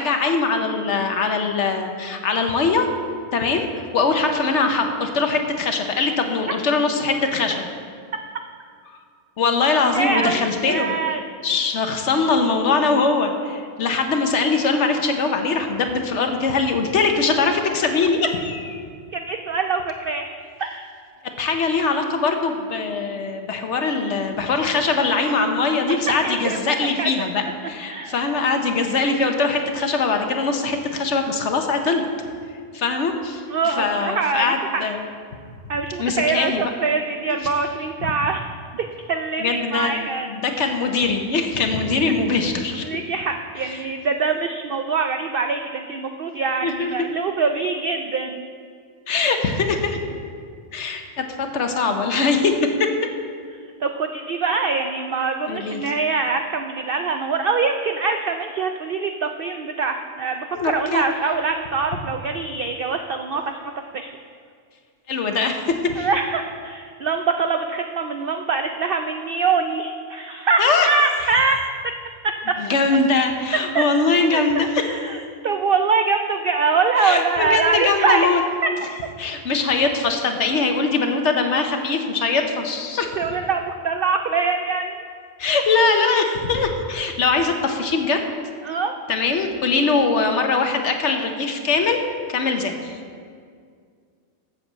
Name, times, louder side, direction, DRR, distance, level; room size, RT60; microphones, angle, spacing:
voice 1, 0.0-2.9 3.3-7.7 8.9-9.0 9.4-10.9 11.4-18.8 21.4-32.0 32.7-35.1 36.0-36.6 39.4-42.8 46.6-46.9 49.1-50.0 50.7-52.9 55.5-55.9 60.5-61.0 65.1-66.1 70.6-70.9 71.2-71.4 72.6-74.8 77.0-78.4 79.2-83.2 85.4-88.2 89.1-92.0 92.3-92.8, left 4 dB, 55° left, 5 dB, 1.1 m, -22 dB
voice 2, 9.9-11.4 19.1-20.2 20.6-20.9 25.7-26.0 26.2-27.1 27.9-28.2 33.5-34.8 35.7-38.4 38.7-40.3 42.8-48.5 53.8-64.1 66.0-71.6 72.2-72.5 73.7-73.8 74.3-75.2 75.4-78.3 83.2-85.0 88.6-88.9, right 4 dB, 75° right, 6 dB, 0.5 m, -23 dB
8.2 x 7.4 x 7.3 m, 2.1 s
omnidirectional pair, 1.5 m